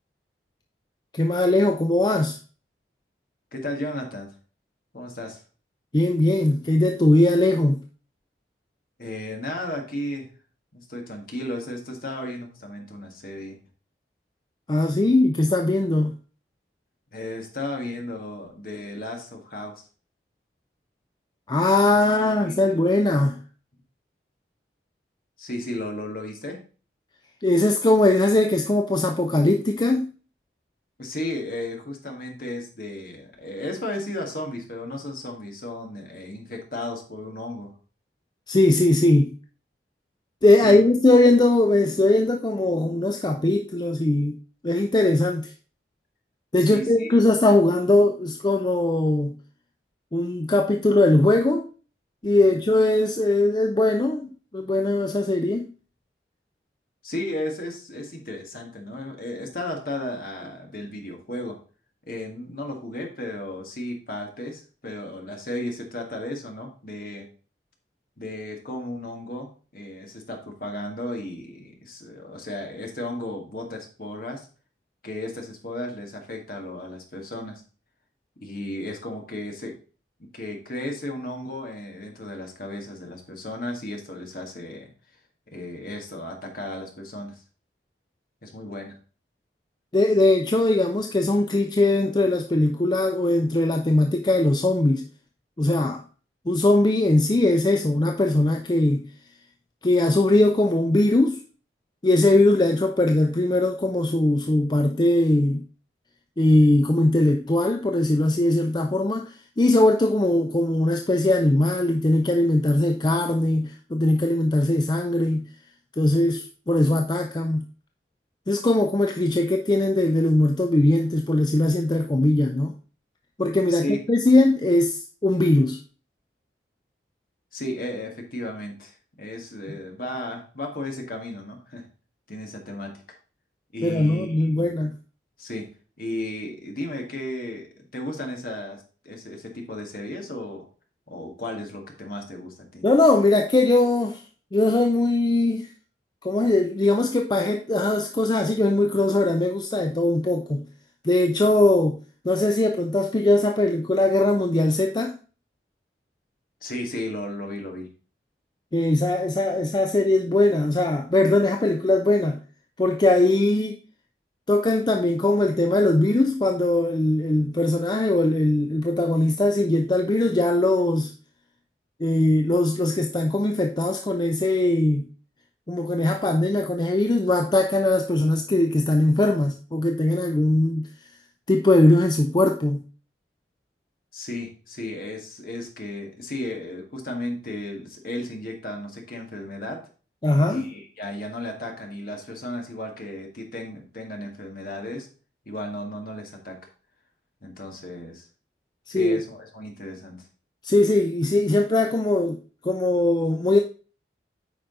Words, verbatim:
¿Qué más, Alejo? ¿Cómo vas? ¿Qué tal, Jonathan? ¿Cómo estás? Bien, bien. ¿Qué hay de tu vida, Alejo? Eh, nada, aquí estoy tranquilo. es- Esto estaba viendo justamente una serie. Ah, sí, ¿y qué estás viendo? Eh, estaba viendo The Last of Us. No sé Ah, esa es si... buena. Sí, sí, ¿lo, lo, lo viste? Esa es como, esa serie que es como posapocalíptica. Sí, eh, justamente es de... eh, es parecido a zombies, pero no son zombies, son eh, infectados por un hongo. Sí, sí, sí. Eh, ahí me Sí, estoy viendo, me estoy viendo como unos capítulos y es interesante. De hecho, sí, estoy sí. incluso hasta jugando es como un capítulo del juego y de hecho es, es, es bueno, es buena esa serie. Sí, es, es, es interesante, ¿no? Eh, está adaptada a- del videojuego. Eh, no lo jugué, pero sí partes, pero la serie se trata de eso, ¿no? De, de cómo un hongo eh, se está propagando y, se- o sea, este hongo bota esporas, que estas esporas les afecta a, lo- a las personas. Y es como que, se, que crece un hongo eh, dentro de las cabezas de las personas y esto les hace eh, esto, atacar a las personas. Es muy buena. De, de hecho, digamos que es un cliché dentro de las películas o dentro de la temática de los zombies. O sea, un zombie en sí es eso, una persona que, que ha sufrido como un virus y ese virus le ha hecho perder primero como su, su parte eh, como intelectual, por decirlo así de cierta forma, y se ha vuelto como, como una especie de animal y tiene que alimentarse de carne o tiene que alimentarse de sangre. Entonces, por eso atacan. Es como, como el cliché que tienen de, de los muertos vivientes, por decirlo así entre comillas, ¿no? Porque mira que el Sí, presidente es un virus. sí, e- efectivamente. Es, eh, va, va por ese camino, ¿no? Tiene esa temática. Pero no, muy Y buena. sí, y dime, ¿qué te gustan esas, ese, ese tipo de series o, o cuál es lo que te más te gusta a ti? No, no, mira que yo, yo soy muy, ¿cómo se dice? Digamos que para esas cosas así, yo soy muy crossover, me gusta de todo un poco. De hecho, no sé si de pronto has pillado esa película Guerra Mundial Z. Sí, sí, lo, lo vi, lo vi. Eh, Esa, esa, esa serie es buena, o sea, perdón, esa película es buena, porque ahí tocan también como el tema de los virus, cuando el, el personaje o el, el- el protagonista se inyecta el virus, ya los, eh, los, los que están como infectados con ese, como con esa pandemia, con ese virus, no atacan a las personas que, que están enfermas o que tengan algún tipo de virus en su cuerpo. Sí, sí, es, es que, sí, eh, justamente él, él se inyecta no sé qué enfermedad Ajá. y ya, ya no le atacan y las personas igual que ti ten- tengan enfermedades, igual no, no, no les ataca. Entonces, sí, Sí, es, es muy interesante. sí, sí, y sí, siempre da como, como muy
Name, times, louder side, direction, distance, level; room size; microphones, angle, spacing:
voice 1, 1.1-2.4 5.9-7.8 14.7-16.2 21.5-23.4 27.4-30.1 38.5-39.3 40.4-44.4 44.6-45.5 46.5-49.4 50.1-51.7 52.2-55.7 89.9-95.0 95.6-96.0 96.5-99.1 99.8-101.4 102.0-105.7 106.4-115.5 116.0-117.7 118.5-122.7 123.4-125.8 133.8-135.0 142.8-144.2 144.5-145.7 146.2-150.7 151.0-152.0 152.2-155.1 158.7-162.4 162.8-163.8 164.5-171.1 172.0-175.1 175.7-180.9 181.5-182.8 190.2-190.7 198.9-199.2 200.6-203.6, left 2 dB, 25° left, 0.5 m, -20 dB
voice 2, 3.5-4.3 4.9-5.4 9.0-10.3 10.7-13.6 17.1-19.8 21.9-22.5 25.4-26.6 31.0-37.7 40.6-40.8 46.6-47.1 57.0-61.6 62.1-67.3 68.2-74.5 75.0-77.6 78.4-79.7 80.3-84.9 85.5-87.4 88.4-88.9 123.7-124.0 127.5-131.9 132.3-132.9 133.7-134.5 135.4-135.7 136.0-140.6 141.1-142.8 156.6-157.9 184.1-189.8 190.5-195.1 195.5-196.6 197.4-198.3 198.9-200.3, left 1 dB, 50° left, 1.8 m, -34 dB
8.8 x 5.0 x 3.9 m
head